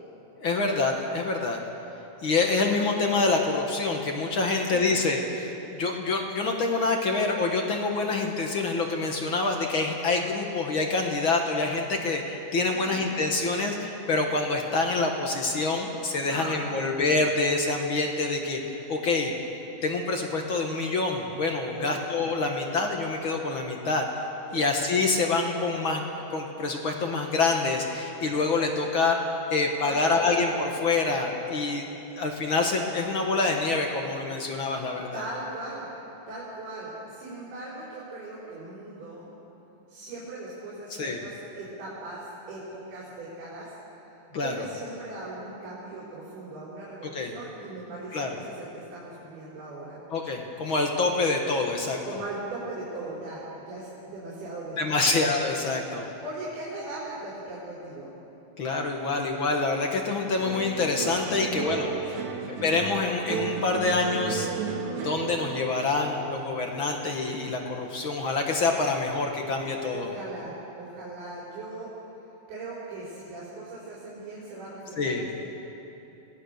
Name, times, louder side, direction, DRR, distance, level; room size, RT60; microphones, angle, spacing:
voice 1, 0.4-1.6 2.2-19.3 19.8-24.1 24.5-29.2 29.5-31.8 32.2-35.3 41.0-41.2 44.3-44.5 47.1-47.3 48.1-48.4 50.1-52.0 54.8-56.1 58.6-61.9 62.6-70.1 75.0-75.2, left 3 dB, 55° left, 2 dB, 1.5 m, -26 dB
voice 2, 4.5-4.9 12.7-13.0 16.2-16.9 21.7-22.0 24.5-24.7 29.8-30.3 35.1-35.9 36.3-39.3 39.9-43.7 44.4-50.0 52.0-55.1 55.9-58.1 61.3-62.5 69.9-71.9 72.5-75.3, right 2 dB, 90° right, -7 dB, 6.1 m, -39 dB
sound 1, 60.4-68.9 69.2-69.8, right 5 dB, 65° right, 3.0 m, -35 dB
27.5 x 18.0 x 6.6 m, 3.0 s
omnidirectional pair, 4.4 m